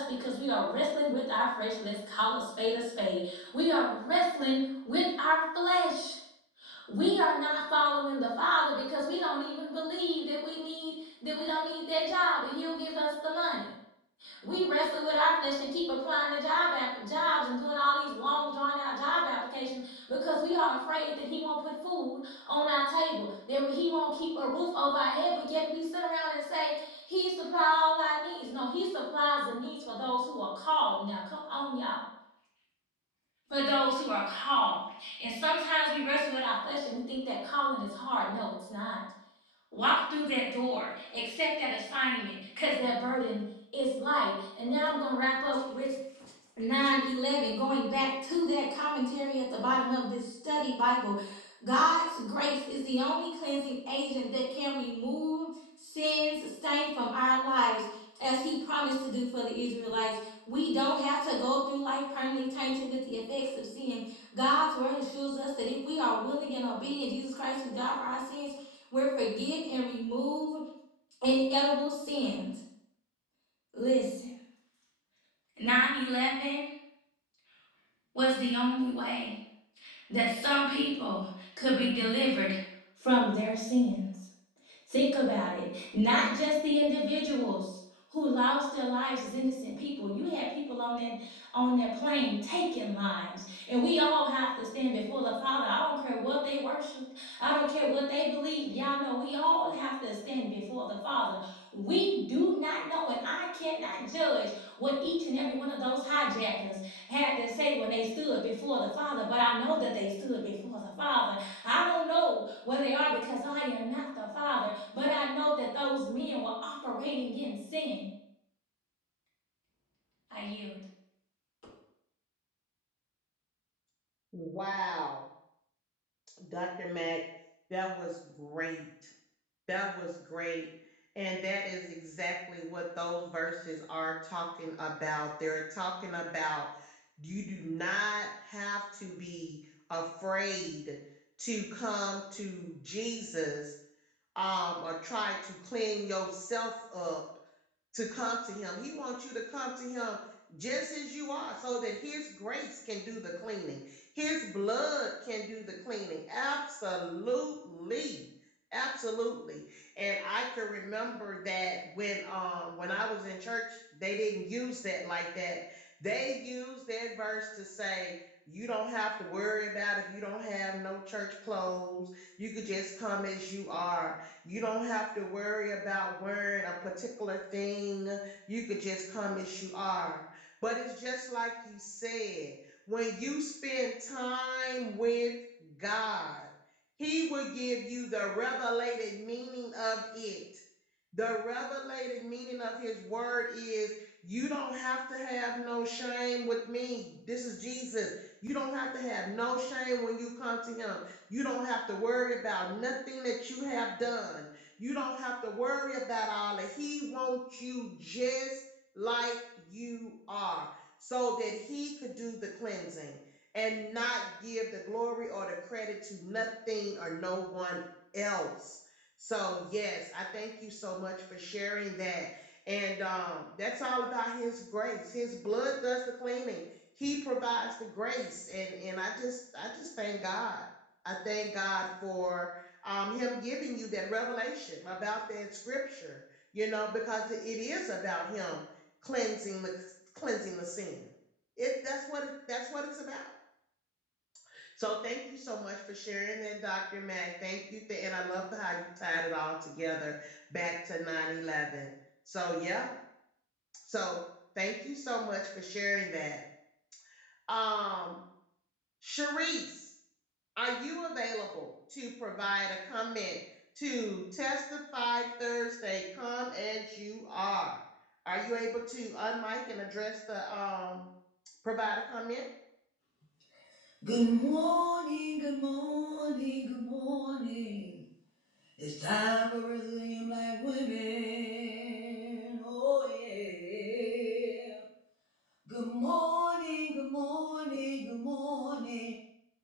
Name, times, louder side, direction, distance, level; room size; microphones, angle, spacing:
voice 1, 0.0-6.2 6.6-13.7 14.2-32.0 33.5-39.0 39.7-43.4 43.7-46.0 46.6-55.5 55.8-68.5 68.9-70.6 71.2-72.5 73.7-74.3 75.6-76.7 78.1-79.4 79.8-82.6 83.0-84.1 84.7-87.8 88.1-118.1 120.3-120.8, equal, 75° left, 1.5 m, -31 dB
voice 2, 124.3-125.2 126.4-127.2 127.7-129.1 129.7-130.7 131.2-139.6 139.9-141.0 141.4-143.7 144.4-147.2 147.9-150.2 150.5-158.3 158.7-168.1 168.5-182.6 182.9-186.5 187.0-190.4 191.1-208.6 208.9-210.7 211.0-213.2 213.5-217.8 218.1-218.8 219.2-226.6 227.0-230.7 231.0-236.2 236.5-238.6 239.0-239.8 240.1-241.1 241.6-243.2 244.5-251.9 252.3-252.9 253.9-254.2 254.6-256.4 257.1-258.2 259.0-259.9 260.6-263.4 263.8-267.8 268.3-271.1 271.6-272.5, right 1 dB, ahead, 0.3 m, -36 dB
voice 3, 273.5-278.1 278.8-284.9 285.7-289.1, left 1 dB, 55° left, 0.6 m, -34 dB
2.7 x 2.3 x 2.4 m
head